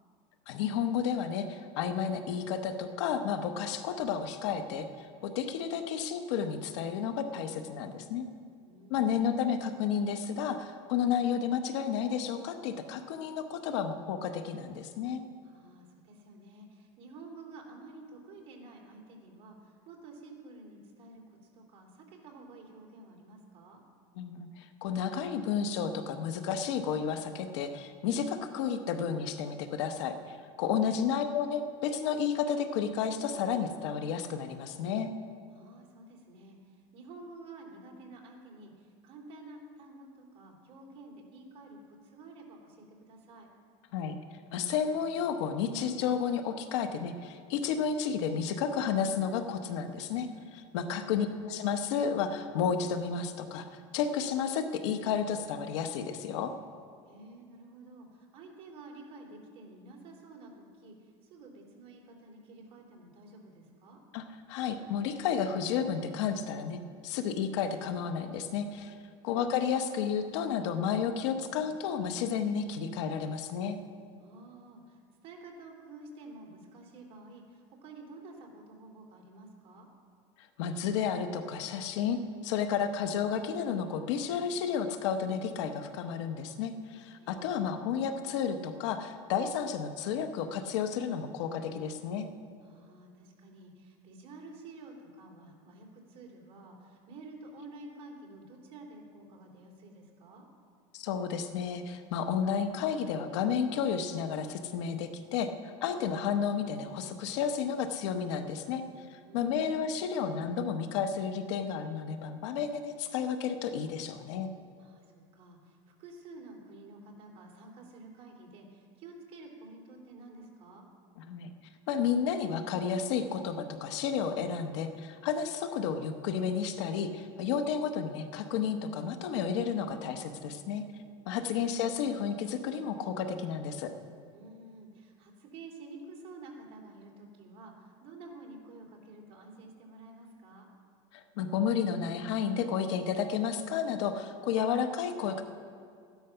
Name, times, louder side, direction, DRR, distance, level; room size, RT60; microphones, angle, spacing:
voice 1, 0.5-8.3 8.9-15.2 24.2-35.1 43.9-44.2 44.5-56.5 64.1-68.9 69.2-73.8 80.4-92.3 100.9-108.8 109.1-114.5 121.2-121.5 121.9-130.8 131.3-133.9 141.1-145.4, left 7 dB, 80° left, 8 dB, 1.1 m, -32 dB
voice 2, 8.7-9.3 15.4-23.8 30.6-31.0 35.5-43.5 50.8-51.3 57.1-64.0 69.2-69.4 74.2-79.9 87.2-87.8 92.6-100.5 109.2-109.8 114.8-120.9 131.3-131.8 134.3-140.7, right 2 dB, 40° right, 0 dB, 3.1 m, -50 dB
14.0 x 11.5 x 5.8 m, 2.2 s
supercardioid pair, 150°, 15 cm